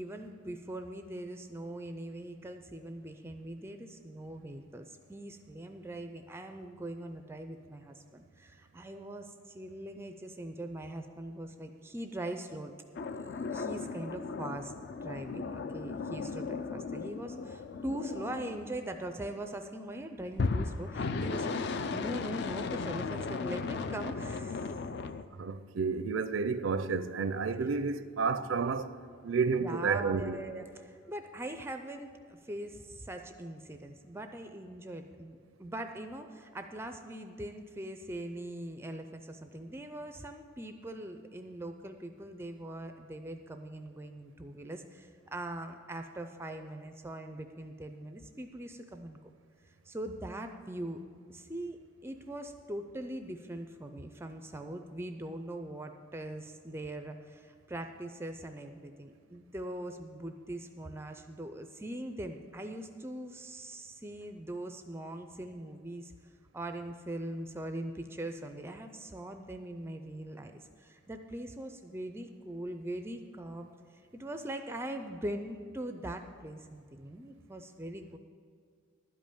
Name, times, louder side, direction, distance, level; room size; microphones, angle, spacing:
voice 1, 0.0-12.7 13.1-14.7 15.0-24.8 29.6-49.3 49.9-51.0 51.3-66.1 66.5-78.2, right 1 dB, 10° right, 0.4 m, -41 dB
sound 1, 13.0-19.3 20.3-25.2, left 4 dB, 55° left, 0.4 m, -36 dB
voice 2, 25.4-28.9 29.2-30.4, right 5 dB, 70° right, 0.5 m, -30 dB
12.0 x 5.3 x 8.9 m
head